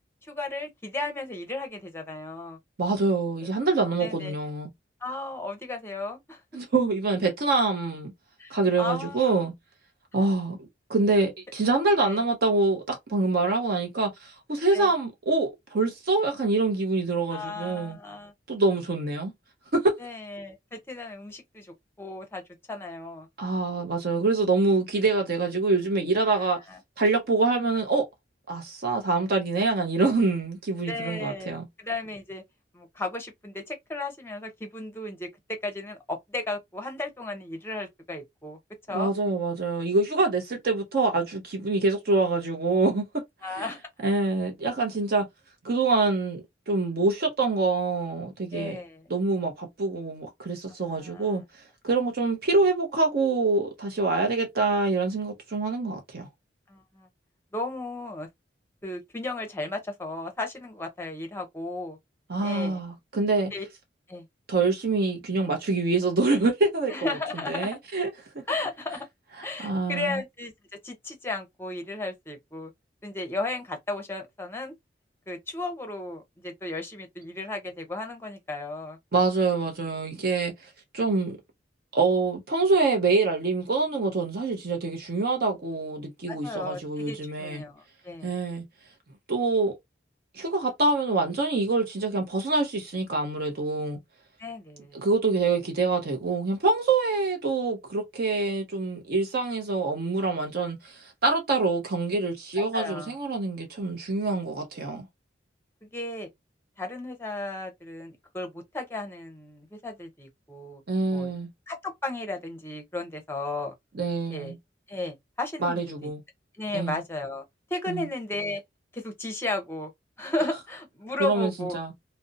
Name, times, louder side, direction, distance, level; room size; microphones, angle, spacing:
voice 1, 0.3-2.6 4.0-4.3 5.0-6.4 8.4-9.5 12.0-12.2 14.7-14.9 17.3-18.3 20.0-22.4 22.7-23.3 26.3-26.8 30.9-31.5 31.8-32.4 32.7-38.6 38.9-39.1 43.4-43.9 48.5-49.0 50.9-51.4 56.7-57.1 57.5-58.3 58.8-62.0 62.4-62.8 63.5-63.7 64.1-64.2 66.9-67.8 68.5-69.1 69.4-70.5 70.8-72.7 73.0-74.7 75.3-79.0 86.3-88.3 94.4-95.0 102.6-103.1 105.8-106.3 106.8-110.8 111.1-111.3 111.7-113.7 114.3-114.5 114.9-116.1 116.6-117.4 117.7-118.6 118.9-119.9 120.2-121.8, left 2 dB, 15° left, 0.6 m, -34 dB
voice 2, 2.8-4.7 6.5-8.1 8.5-9.5 10.1-18.0 18.5-19.3 19.7-19.9 23.4-26.6 27.0-28.1 28.5-31.6 38.9-43.0 43.6-43.7 44.0-45.3 45.6-48.8 49.1-51.4 51.8-56.3 62.3-63.5 64.5-67.2 67.5-68.1 69.6-70.2 79.1-80.5 80.9-81.4 81.9-87.6 88.2-88.6 89.3-89.8 90.3-94.0 94.9-105.1 110.9-111.5 114.0-114.6 115.6-116.2 116.7-117.0 117.9-118.1 121.2-121.9, right 3 dB, 60° right, 0.7 m, -25 dB
2.5 x 2.0 x 2.5 m
head